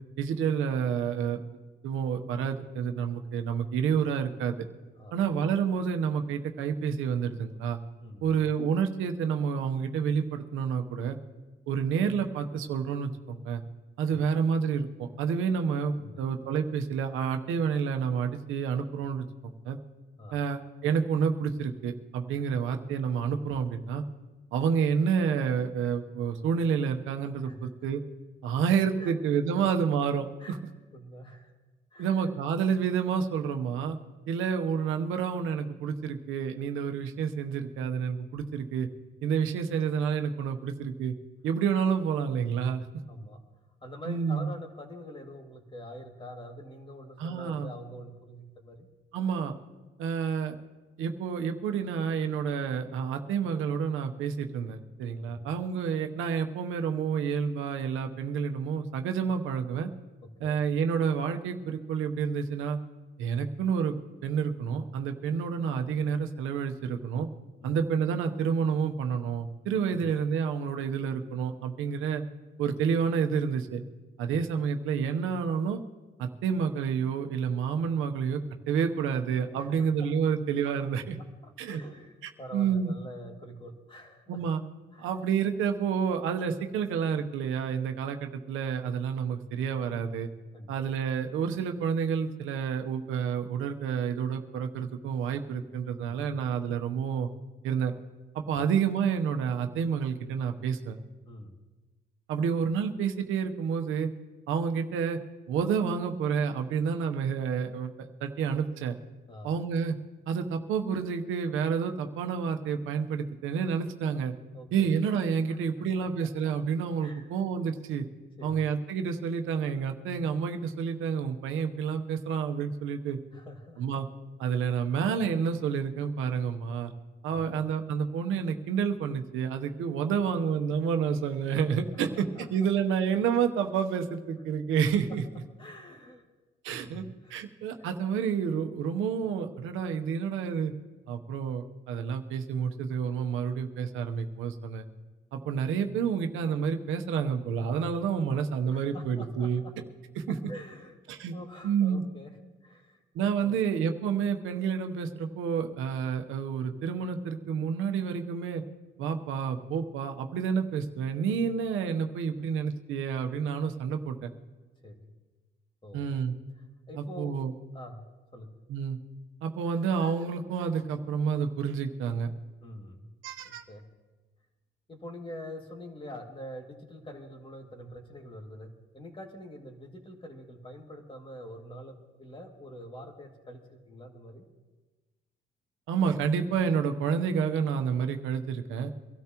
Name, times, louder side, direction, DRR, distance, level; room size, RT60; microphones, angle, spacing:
voice 1, 0.2-1.4 1.8-4.6 5.1-7.8 8.2-11.2 11.7-13.6 14.0-19.2 19.6-19.8 20.3-24.0 24.5-28.0 28.4-30.3 32.0-34.0 34.3-38.9 39.2-41.1 41.4-42.9 44.1-44.5 47.2-47.7 49.1-49.5 50.0-50.6 51.0-59.9 60.4-62.8 63.2-63.9 64.2-67.3 67.6-72.2 72.6-73.8 74.2-75.8 76.2-78.4 78.7-81.2 81.6-81.8 82.2-82.9 84.3-84.6 85.0-90.3 90.7-97.3 97.6-97.9 98.3-101.0 102.3-104.1 104.5-105.2 105.5-107.9 108.2-109.0 109.4-110.0 110.3-114.3 114.7-118.0 118.4-123.2 123.8-124.1 124.4-126.9 127.2-132.3 132.5-135.2 136.6-137.0 137.3-140.7 141.1-144.8 145.3-149.6 150.2-150.4 151.1-151.3 151.6-152.0 153.1-158.6 159.0-164.3 165.9-166.3 167.0-167.5 168.7-169.0 169.4-172.3 173.2-173.6 185.9-188.9, right 7 dB, 90° right, 6 dB, 1.0 m, -29 dB
voice 2, 5.0-5.3 8.0-8.5 14.1-14.2 16.0-16.2 20.2-20.4 22.3-22.4 27.4-27.9 29.0-29.1 29.5-29.6 30.4-30.6 30.9-31.5 31.9-32.2 43.1-43.4 43.8-48.9 55.3-55.5 55.9-56.0 60.4-60.6 67.6-67.8 69.9-70.2 74.2-74.5 79.5-80.1 81.4-84.4 84.9-85.1 90.5-90.7 95.9-96.4 98.5-98.7 101.3-101.6 109.3-109.5 114.5-114.9 115.5-116.5 117.0-117.3 118.4-118.7 123.3-124.0 127.3-127.6 131.8-132.5 135.6-136.2 136.7-137.4 137.8-137.9 148.7-149.7 150.5-151.0 151.3-152.3 152.6-153.0 153.4-153.7 164.8-165.1 165.8-166.1 166.9-167.4 167.7-168.6 172.6-173.1 173.4-173.9 174.9-178.7 178.9-184.5, equal, 25° left, 2 dB, 2.3 m, -45 dB
24.0 x 13.0 x 3.0 m, 1.2 s
cardioid pair, 90°, 20 cm